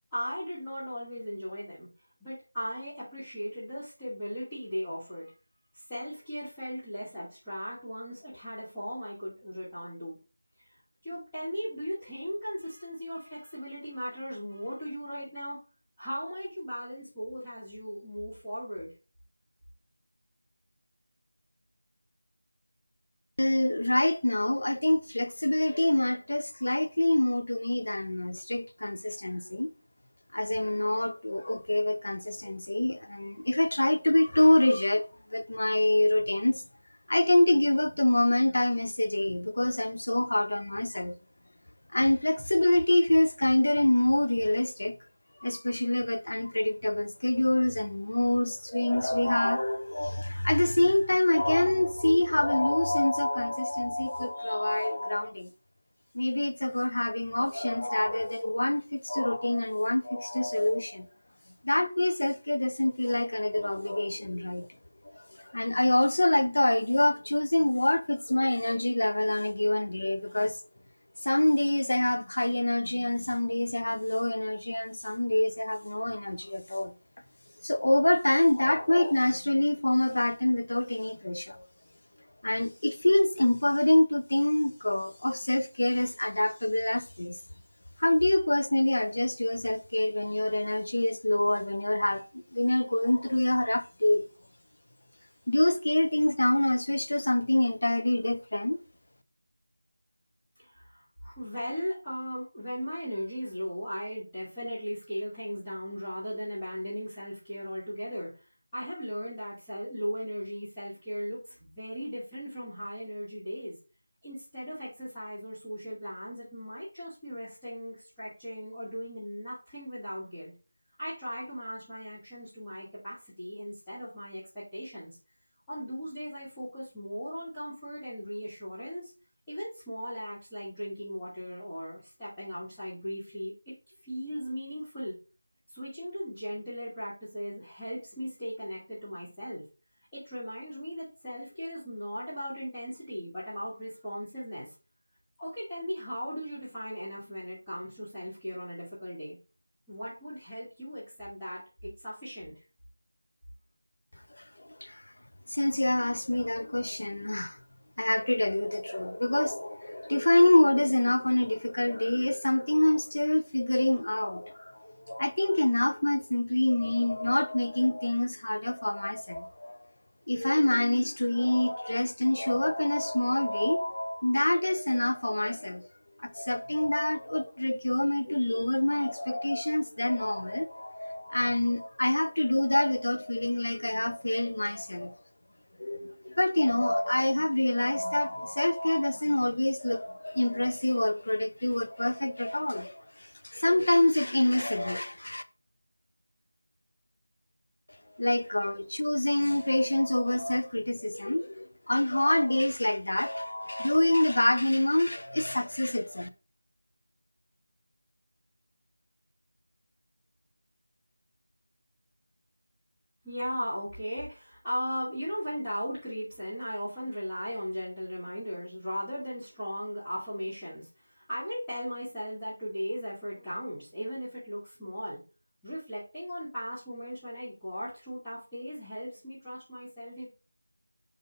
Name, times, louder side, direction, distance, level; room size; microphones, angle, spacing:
voice 1, 0.1-1.9 2.2-5.3 5.7-10.2 10.6-10.7 11.0-15.6 16.0-18.9 100.6-113.8 114.2-120.5 121.0-125.2 125.7-129.1 129.5-133.7 134.0-135.1 135.7-139.6 140.1-144.7 145.4-149.4 149.9-152.6 213.2-225.2 225.6-230.3, equal, 10° left, 2.3 m, -37 dB
voice 2, 23.4-29.7 30.3-36.6 37.1-41.1 41.9-45.0 45.4-55.5 56.1-61.1 61.6-64.7 65.1-70.6 71.2-76.9 77.6-81.7 82.4-87.4 88.0-92.2 92.5-94.2 95.5-98.8 154.6-155.0 155.5-157.6 158.0-169.8 170.3-175.9 176.2-185.2 185.8-195.4 198.2-206.3, left 1 dB, 75° left, 0.8 m, -26 dB
5.3 x 4.1 x 5.1 m
figure-of-eight pair, 175°, 0 cm